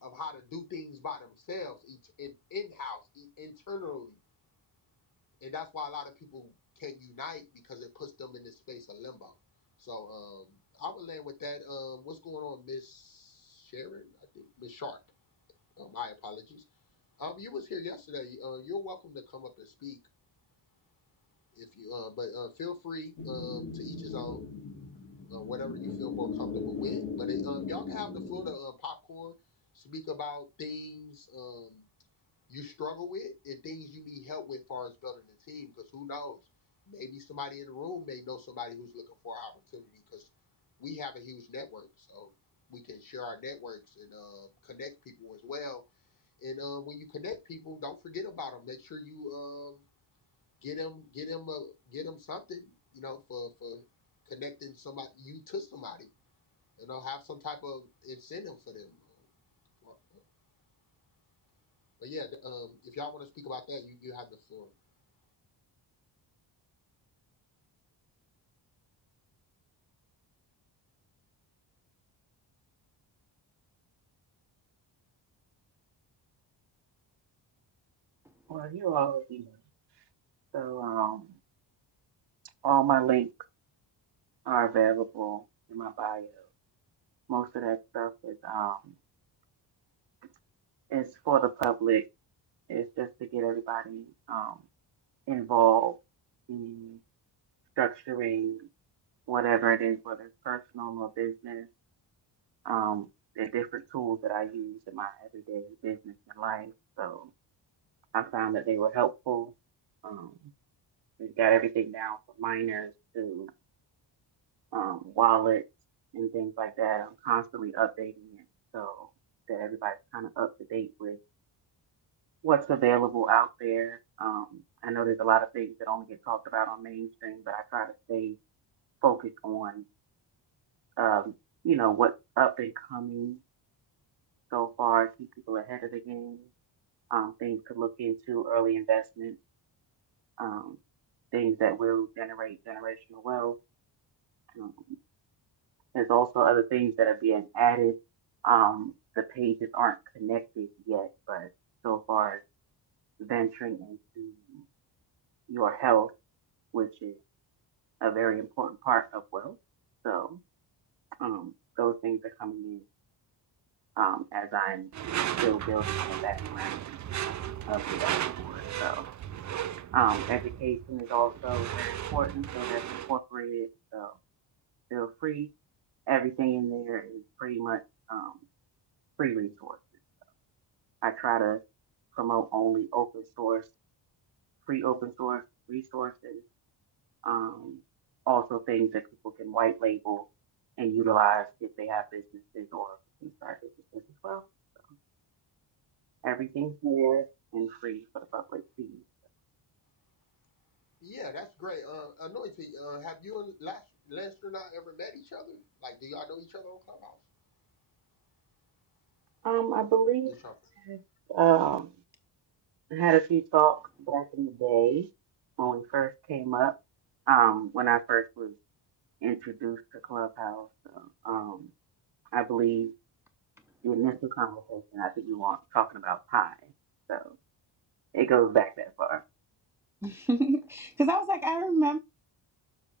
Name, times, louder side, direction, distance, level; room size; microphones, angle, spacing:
voice 1, 0.0-4.2 5.4-9.3 9.8-15.0 15.8-16.6 17.2-20.0 21.5-24.4 25.3-29.3 29.7-31.9 32.5-36.4 36.9-40.3 40.8-42.3 42.7-45.8 46.4-49.8 50.6-53.8 54.3-56.1 56.8-59.2 59.8-59.9 62.0-64.7 201.0-207.2 210.4-210.5, left 4 dB, 45° left, 2.1 m, -41 dB
sound 1, 23.2-28.5, left 5 dB, 75° left, 2.8 m, -38 dB
voice 2, 78.5-79.5 80.5-81.3 82.6-83.3 84.5-85.4 85.7-86.3 87.3-88.8 90.9-92.0 92.7-94.5 95.3-95.9 96.5-97.0 97.8-98.6 99.3-101.7 102.6-103.1 103.4-106.7 107.0-107.3 108.1-109.5 110.0-110.3 111.2-113.5 114.7-115.6 116.1-118.3 118.7-119.1 119.5-121.2 122.4-124.5 124.8-128.3 129.0-129.8 131.0-131.3 131.6-133.4 134.5-136.4 137.1-139.3 140.4-140.8 141.3-143.6 144.6-144.7 145.9-147.9 148.4-151.5 151.8-152.4 153.2-154.6 155.5-156.1 156.7-157.1 158.0-159.6 160.0-160.4 161.2-162.8 164.0-164.9 165.4-166.8 167.7-169.0 169.9-172.8 173.1-174.1 174.9-175.5 176.1-177.8 178.1-178.3 179.2-179.8 181.0-181.6 182.2-183.6 184.7-185.4 185.7-186.4 187.2-187.8 188.3-189.0 189.4-190.2 190.8-191.5 191.8-192.2 192.5-193.0 193.2-193.6 193.9-194.4 196.2-197.3 197.5-199.0 209.4-210.3 210.9-211.0 211.3-211.9 212.9-215.1 215.6-216.7 217.3-218.5 219.2-219.8 220.1-220.7 221.2-221.6 222.3-222.9 223.8-226.5 227.1-227.2 228.1-229.2, right 10 dB, 60° right, 0.8 m, -28 dB
Door / Screech, 164.9-173.2, right 11 dB, 40° right, 0.4 m, -35 dB
voice 3, 230.0-232.0, right 1 dB, 5° right, 0.7 m, -27 dB
7.3 x 5.8 x 3.4 m
wide cardioid pair, 155°, 46 cm